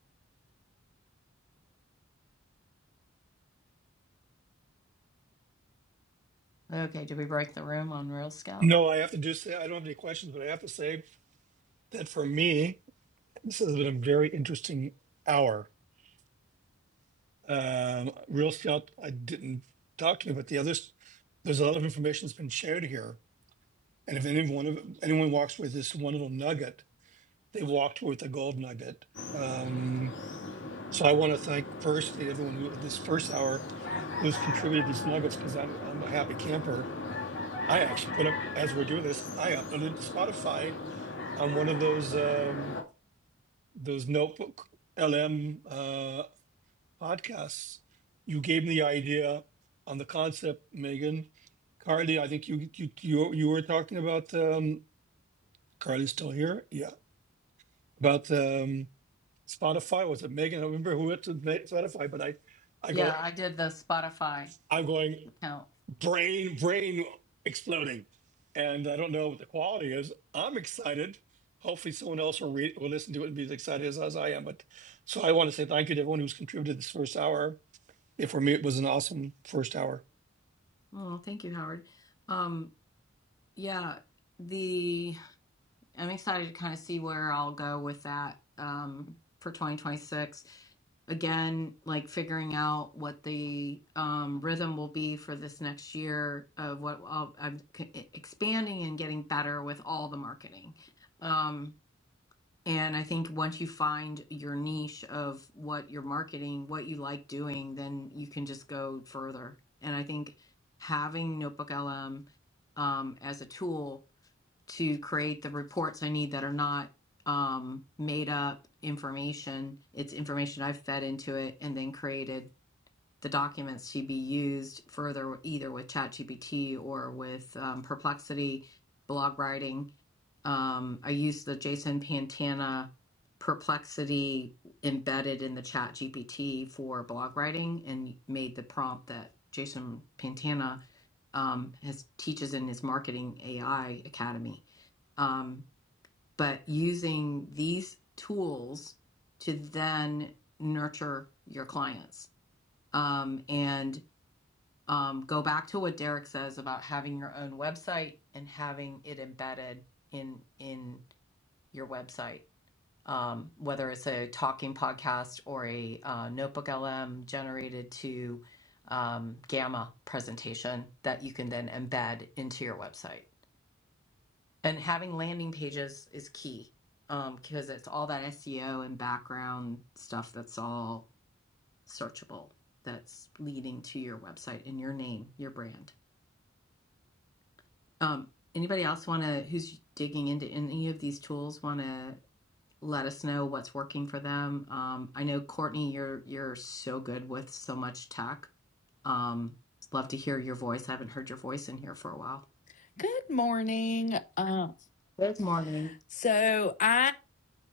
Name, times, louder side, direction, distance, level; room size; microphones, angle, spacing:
voice 1, 6.7-8.7 62.9-64.5 65.4-65.6 80.9-82.7 83.6-84.0 84.4-85.3 85.9-89.2 89.4-90.7 91.1-100.9 101.2-101.7 102.7-109.5 109.8-110.3 110.8-112.2 112.8-114.0 114.7-116.9 117.3-118.6 118.8-122.5 123.2-128.8 129.1-129.9 130.4-132.9 133.4-134.5 134.8-140.9 141.3-144.9 145.2-145.6 146.4-148.9 149.4-150.3 150.6-152.3 152.9-154.0 154.9-159.8 160.1-161.0 161.7-162.4 163.0-168.6 168.8-173.2 174.6-176.7 177.1-181.0 181.9-182.5 182.8-185.9 188.0-188.3 188.5-192.2 192.8-198.4 199.0-199.5 199.9-202.4 205.2-205.9, left 2 dB, 20° left, 1.0 m, -35 dB
voice 2, 8.6-11.0 11.9-12.7 13.4-14.9 15.3-15.7 17.4-19.6 20.0-21.2 21.4-23.2 24.1-26.7 27.5-29.0 29.3-30.1 30.9-33.6 34.2-36.9 37.7-40.8 41.4-42.7 43.7-44.5 45.0-46.3 47.0-47.8 48.3-49.4 49.9-51.3 51.9-54.8 55.8-57.0 58.0-58.9 59.5-62.4 62.8-63.1 64.7-65.3 66.0-67.2 67.5-68.0 68.5-71.2 71.6-77.6 78.2-80.0, right 6 dB, 40° right, 0.3 m, -30 dB
sound 1, 29.1-42.8, left 3 dB, 70° left, 2.6 m, -37 dB
voice 3, 203.0-204.7 206.2-207.1, left 4 dB, 40° left, 0.7 m, -28 dB
9.2 x 4.4 x 6.4 m
head